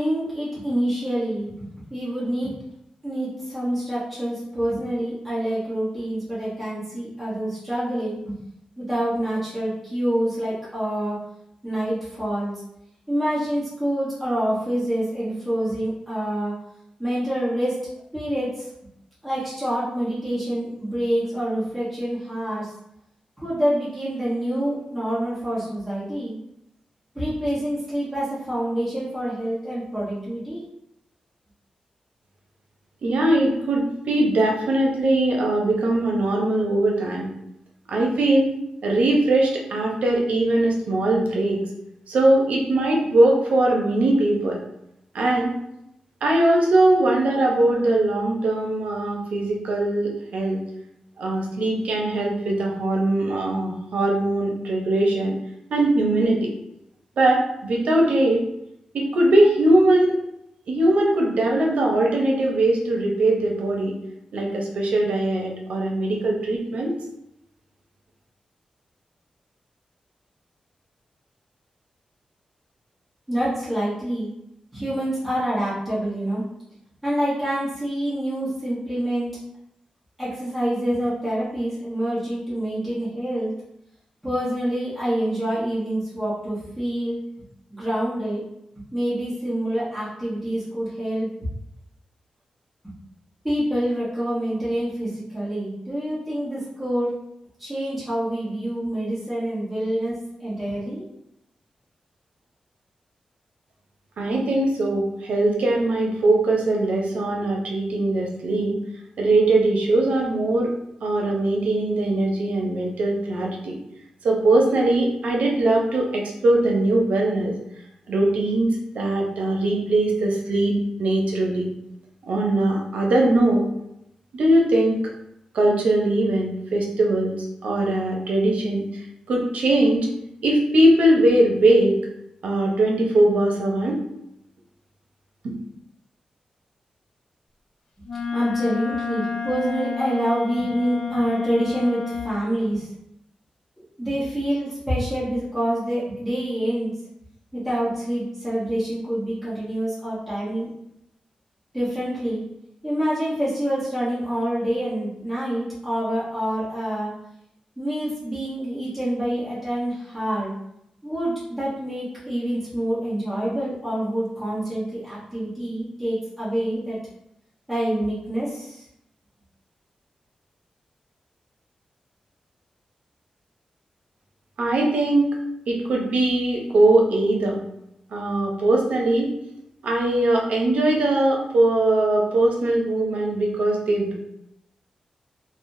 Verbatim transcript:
think it initially. We would need need some structures. Personally, I like routines, but I can see others struggling without natural cues like uh, night falls. Imagine schools or offices enforcing uh, mental rest periods like short meditation breaks or reflection hours. Could that become the new normal for society, replacing sleep as a foundation for health and productivity? Yeah, it could be definitely uh, become a normal over time. I feel refreshed after even a small breaks, so it might work for many people. And I also wonder about the long term uh, physical health. Uh, sleep can help with the horm- uh, hormone regulation and immunity. But without it, it could be human. Human could develop the alternative ways to repair their body, like a special diet or a medical treatments. That's likely. Humans are adaptable, you know. And I can see new supplement exercises or therapies emerging to maintain health. Personally, I enjoy evenings walk to feel grounded. Maybe similar activities could help people recover mentally and physically. Do you think this could change how we view medicine and wellness entirely? I think so. Healthcare might focus a less on uh, treating the sleep related issues or more on uh, maintaining the energy and mental clarity. So, personally, I did love to explore the new wellness routines that uh, replace the sleep naturally. On uh, other note, do you think cultural event, festivals, or uh, tradition could change if people were awake uh, twenty-four by seven? Absolutely. Personally, I love evening uh, tradition with families. They feel special because the day ends without sleep. Celebration could be continuous or timing differently. Imagine festivals running all day and night, or, or uh, meals being eaten by at an hour. Would that make events more enjoyable, or would constantly activity takes away that the uniqueness? I think it could be go either. Uh, personally, I uh, enjoy the per- personal movement because they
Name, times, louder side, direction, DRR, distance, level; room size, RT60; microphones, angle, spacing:
voice 1, 0.0-2.6 3.0-8.4 8.8-11.2 11.6-12.5 13.1-16.5 17.0-17.8 18.1-18.7 19.2-22.7 23.4-26.4 27.1-30.6 73.3-74.3 74.7-76.4 77.0-79.3 80.2-83.5 84.2-87.2 87.7-88.4 88.8-91.3 93.4-97.1 97.6-101.0 138.3-142.9 144.0-146.9 147.5-150.7 151.7-152.4 152.8-157.1 157.8-160.5 161.0-167.0 167.7-168.8, right 1 dB, 5° right, -11 dB, 1.0 m, -26 dB
voice 2, 33.0-37.3 37.9-38.5 38.8-41.6 42.1-44.6 45.1-45.6 46.2-50.6 51.2-55.4 55.7-56.5 57.2-58.4 58.9-60.1 60.7-64.0 64.3-66.9 104.2-108.8 109.2-110.7 111.0-113.8 114.2-117.5 118.1-121.7 122.2-123.6 124.3-124.9 125.5-127.4 127.6-128.8 129.3-130.1 130.4-132.0 132.4-134.0 174.6-175.4 175.7-177.6 178.1-179.3 179.8-184.1, right 1 dB, 90° right, 0 dB, 0.6 m, -21 dB
Wind instrument woodwind instrument, 138.1-142.4, left 6 dB, 55° left, 0.3 m, -30 dB
3.3 x 2.1 x 2.6 m, 0.81 s
wide cardioid pair, 155°, 2 cm